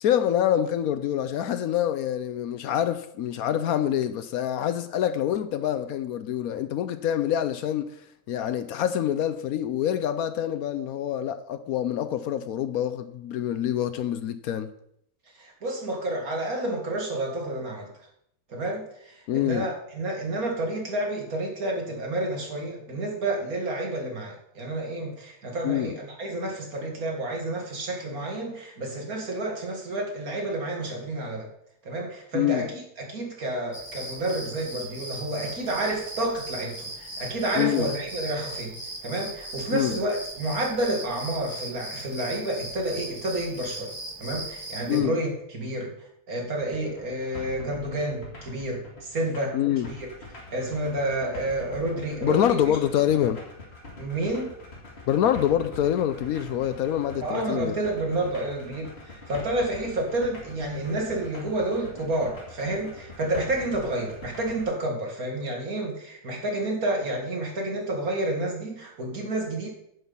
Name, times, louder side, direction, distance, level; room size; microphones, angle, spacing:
voice 1, 0.0-8.0 8.3-14.7 19.3-19.7 25.6-26.0 32.3-32.7 37.5-37.9 39.7-39.9 44.9-45.2 49.5-49.9 52.2-53.4 55.1-57.8, left 10 dB, 70° left, 1.0 m, -26 dB
voice 2, 15.4-17.9 18.5-31.5 31.8-32.7 33.0-38.8 39.0-43.9 44.2-45.9 46.3-49.5 49.8-50.0 50.5-52.8 54.0-54.5 57.2-69.7, right 1 dB, 65° right, 2.5 m, -30 dB
sound 1, 33.7-45.0, right 1 dB, 5° left, 2.5 m, -38 dB
sound 2, 46.5-64.6, left 2 dB, 40° left, 2.2 m, -44 dB
9.4 x 5.7 x 5.6 m
omnidirectional pair, 1.7 m